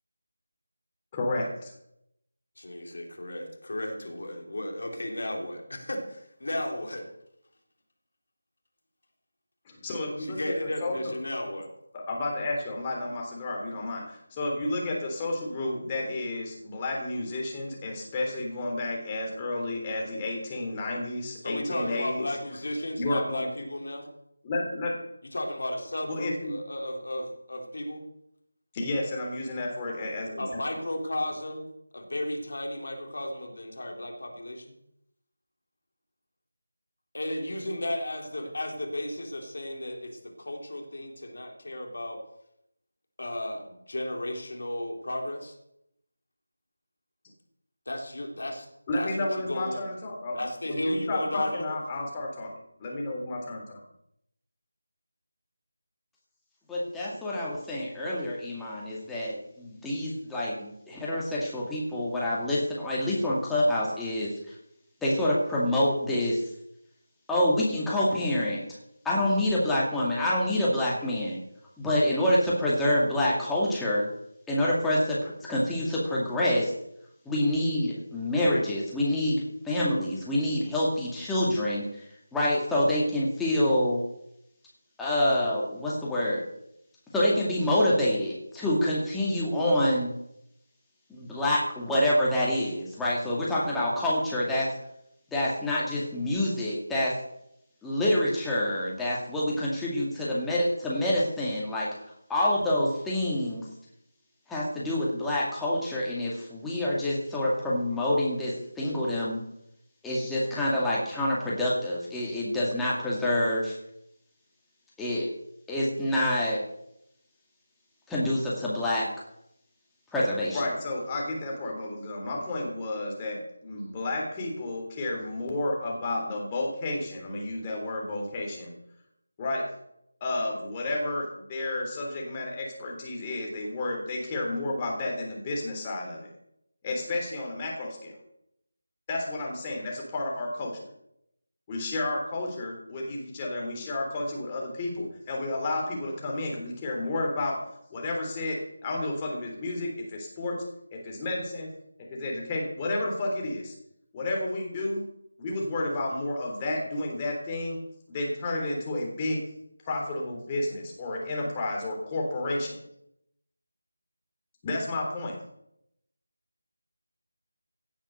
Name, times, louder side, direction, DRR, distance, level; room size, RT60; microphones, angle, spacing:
voice 1, 1.1-1.7 9.6-11.1 11.9-22.3 22.9-23.5 24.4-24.9 26.2-26.5 28.7-30.6 48.9-52.5 52.8-53.6 120.5-128.7 129.4-129.6 130.2-136.3 136.8-138.2 139.1-140.8 141.7-147.6 147.9-150.6 150.9-151.7 152.1-153.7 154.1-155.0 155.4-157.8 158.1-159.4 159.9-162.8 164.6-165.3, left 2 dB, 20° left, -1 dB, 3.5 m, -31 dB
voice 2, 2.6-7.1 10.2-11.7 21.4-24.1 25.3-28.1 30.4-31.7 31.9-34.7 37.1-42.2 43.2-45.6 47.9-48.7 48.9-49.8 50.3-51.8, left 1 dB, 60° left, 1 dB, 3.9 m, -34 dB
voice 3, 56.7-64.5 65.0-66.4 67.3-68.6 69.0-71.4 71.8-74.1 74.5-76.7 77.3-81.9 82.3-84.0 85.0-86.4 87.1-90.1 91.1-94.7 95.3-97.1 97.8-101.9 102.3-103.6 104.5-109.4 110.0-113.8 115.0-115.3 115.7-116.7 118.1-119.1 120.1-120.6, left 1 dB, 5° left, -7 dB, 2.2 m, -26 dB
17.0 x 7.4 x 6.6 m, 0.76 s
figure-of-eight pair, 160°, 0 cm